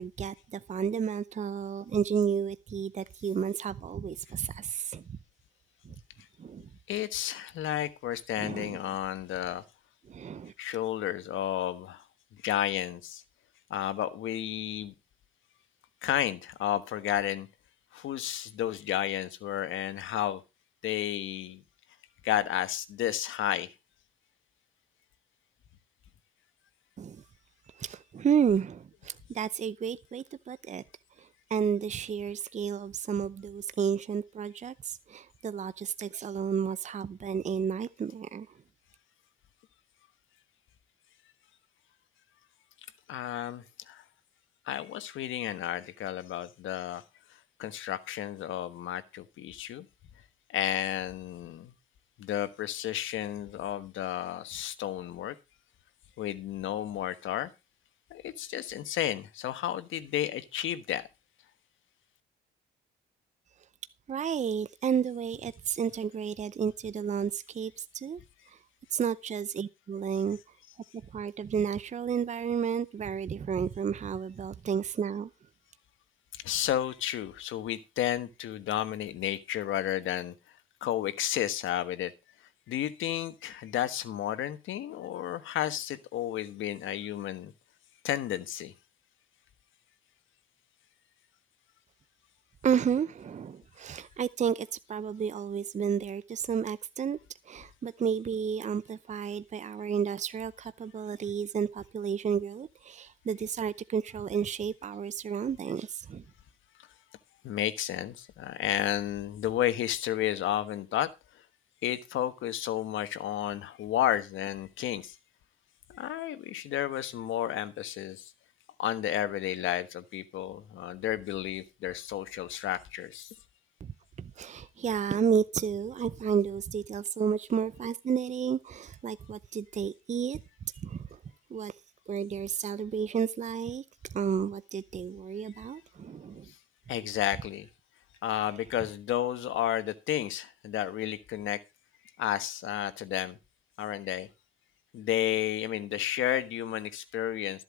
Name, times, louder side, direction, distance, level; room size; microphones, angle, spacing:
voice 1, 0.0-5.2 5.8-5.9 6.4-6.7 8.4-8.8 10.1-10.5 27.0-27.2 27.8-30.8 31.2-38.5 64.1-68.2 68.9-70.4 71.1-75.3 92.6-97.2 97.5-106.2 123.8-123.9 124.2-130.4 130.8-131.2 131.5-131.7 132.1-133.8 134.1-136.5, right 7 dB, 35° right, 0.6 m, -31 dB
voice 2, 6.9-9.6 10.6-12.0 12.4-13.2 13.7-14.9 16.0-17.5 17.9-20.4 20.8-21.6 22.2-23.7 43.1-44.0 44.6-47.0 47.6-49.9 50.5-51.7 52.2-55.4 56.2-57.5 58.1-61.1 76.3-80.3 80.8-82.1 82.7-87.5 88.0-88.7 107.4-111.1 111.8-115.2 115.9-118.3 118.8-123.3 135.5-135.7 136.5-136.6 136.9-137.7 138.2-141.6 142.2-143.4 143.8-144.3 144.9-147.6, left 12 dB, 80° left, 1.3 m, -32 dB
13.0 x 7.9 x 4.7 m
cardioid pair, 90°, 20 cm